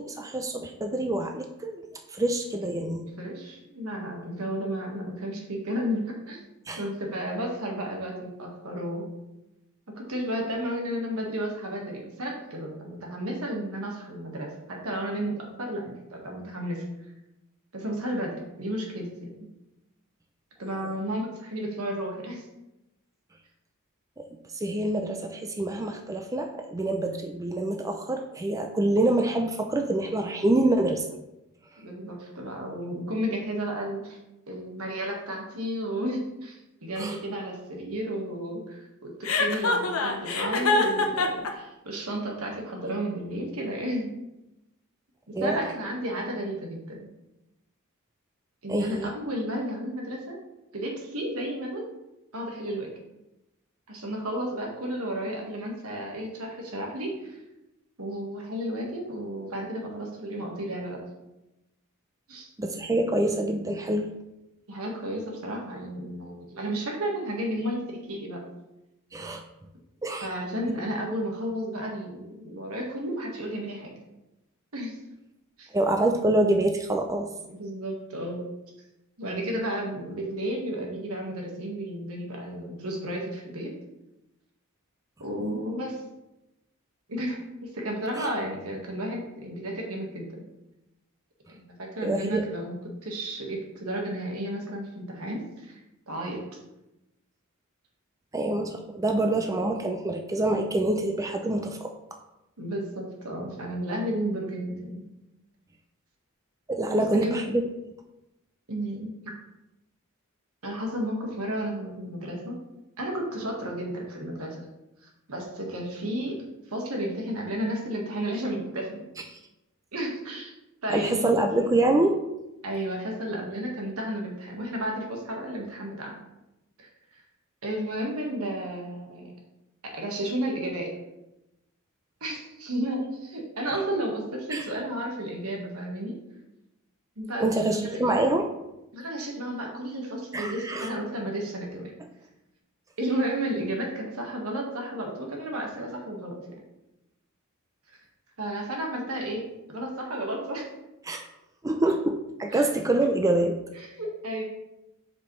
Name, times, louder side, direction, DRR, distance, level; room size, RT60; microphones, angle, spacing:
voice 1, 0.0-1.8 2.1-3.0 6.7-6.8 24.5-31.1 37.0-37.2 45.3-45.6 48.7-49.1 62.6-64.1 69.1-69.4 70.0-70.3 75.7-77.3 85.4-85.6 88.2-88.3 92.0-92.5 98.3-101.9 106.7-107.6 119.3-119.4 120.9-122.2 134.5-134.6 137.4-138.5 140.3-140.9 151.0-151.2 151.6-153.6, right 1 dB, 15° right, 4 dB, 0.4 m, -26 dB
voice 2, 2.7-6.4 6.8-9.0 9.9-16.8 17.7-19.5 20.6-22.4 31.8-34.2 34.5-44.2 45.3-47.1 48.6-50.4 50.7-51.9 52.3-52.9 53.9-57.4 58.0-61.0 62.3-62.5 64.7-68.4 70.2-74.0 74.7-75.0 75.6-75.7 77.5-78.4 79.2-83.7 85.2-86.0 87.1-90.4 91.5-95.8 96.1-96.5 102.6-105.1 106.9-107.5 108.7-109.1 110.6-112.6 113.0-114.6 115.0-116.4 116.7-119.0 119.9-120.5 120.8-121.5 122.6-126.2 126.8-126.9 127.6-129.3 129.8-130.9 132.2-136.2 137.2-138.3 138.9-141.9 143.0-146.4 148.4-149.4 149.7-150.7 152.5-152.9 153.8-154.4, right 1 dB, 80° right, 0 dB, 1.6 m, -32 dB
Chuckle chortle, 39.2-41.5, left 3 dB, 70° left, 0.8 m, -24 dB
7.3 x 5.2 x 3.2 m, 0.94 s
head